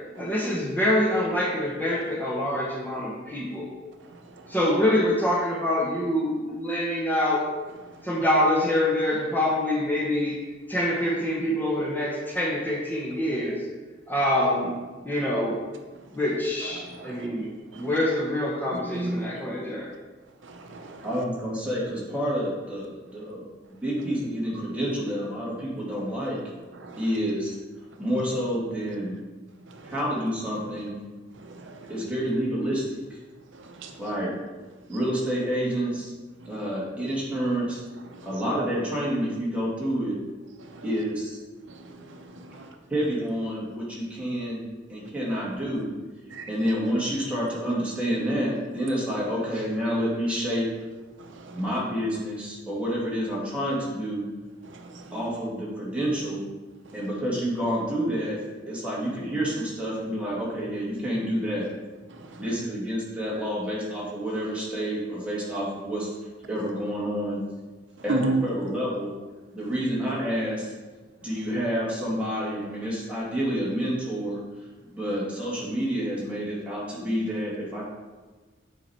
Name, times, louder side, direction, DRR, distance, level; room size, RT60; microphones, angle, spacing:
voice 1, 0.2-3.7 4.5-7.4 8.0-10.4 10.7-13.6 14.1-14.7 15.0-15.6 16.1-17.5 17.7-19.9, left 1 dB, 10° left, -4 dB, 1.2 m, -25 dB
voice 2, 4.0-4.6 7.7-8.2 15.9-16.2 16.6-17.3 17.7-17.9 18.7-19.4 20.4-21.2 26.7-27.2 27.9-28.0 29.7-30.0 31.3-32.0 33.5-34.1 34.9-35.0 36.4-36.7 38.0-38.4 40.6-41.0 41.7-42.8 46.3-46.6 51.2-51.7 54.6-55.3 56.8-57.1 62.1-62.5 68.0-68.5 69.6-69.7, right 2 dB, 70° right, 4 dB, 0.7 m, -36 dB
voice 3, 21.0-23.5 23.7-26.4 27.0-27.5 28.0-29.2 29.8-30.9 31.9-33.2 34.0-34.3 34.9-36.1 36.5-37.8 38.3-40.2 40.8-41.4 42.9-44.6 44.9-45.9 46.5-50.7 51.5-54.3 55.1-56.4 56.9-58.4 58.7-61.7 62.4-66.1 66.5-67.4 68.0-68.2 68.4-69.1 69.5-70.7 71.2-74.4 74.9-77.8, equal, 5° right, -7 dB, 2.2 m, -28 dB
8.3 x 5.0 x 4.3 m, 1.3 s
head